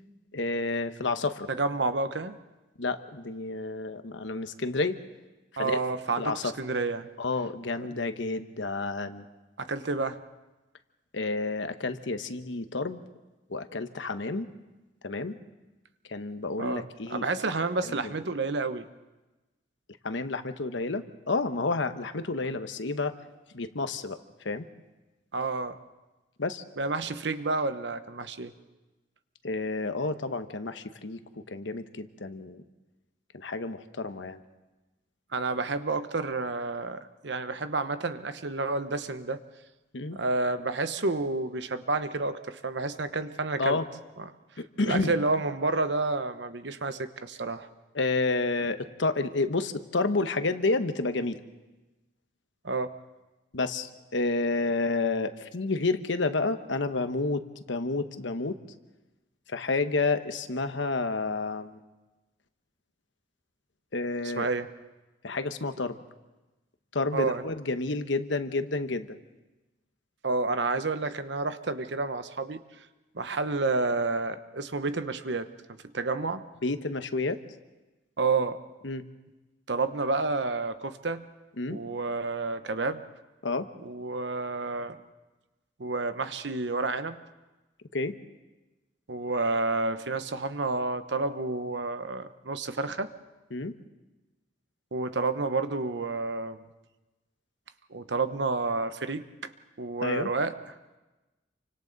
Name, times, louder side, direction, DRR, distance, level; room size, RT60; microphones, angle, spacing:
voice 1, 0.3-1.5 2.8-5.0 5.6-5.8 6.2-6.5 7.2-9.2 11.1-13.0 13.5-14.5 15.0-15.4 16.1-17.3 17.8-18.1 20.0-23.1 23.5-24.2 24.4-24.7 26.4-26.6 29.4-32.6 33.3-34.4 39.9-40.2 43.6-43.8 44.6-45.1 47.9-51.4 53.5-58.6 59.5-61.8 63.9-64.5 65.2-66.0 66.9-69.2 76.6-77.4 78.8-79.0 81.6-81.8 83.4-83.7 87.9-88.2 93.5-93.8 100.0-100.3, left 3 dB, 85° left, 9 dB, 1.1 m, -30 dB
voice 2, 1.5-2.4 5.6-7.1 7.8-7.9 9.6-10.2 16.6-18.9 25.3-25.8 26.8-28.5 35.3-39.4 40.1-43.8 44.2-44.3 44.8-47.7 52.6-52.9 64.4-64.7 67.1-67.4 70.2-72.9 73.1-76.4 78.2-78.6 79.7-81.2 81.7-83.0 83.8-85.0 85.8-87.2 89.1-93.1 94.9-96.6 97.9-99.5 99.8-100.5, right 3 dB, 70° right, 11 dB, 1.0 m, -30 dB
28.5 x 25.0 x 4.0 m, 1.1 s
head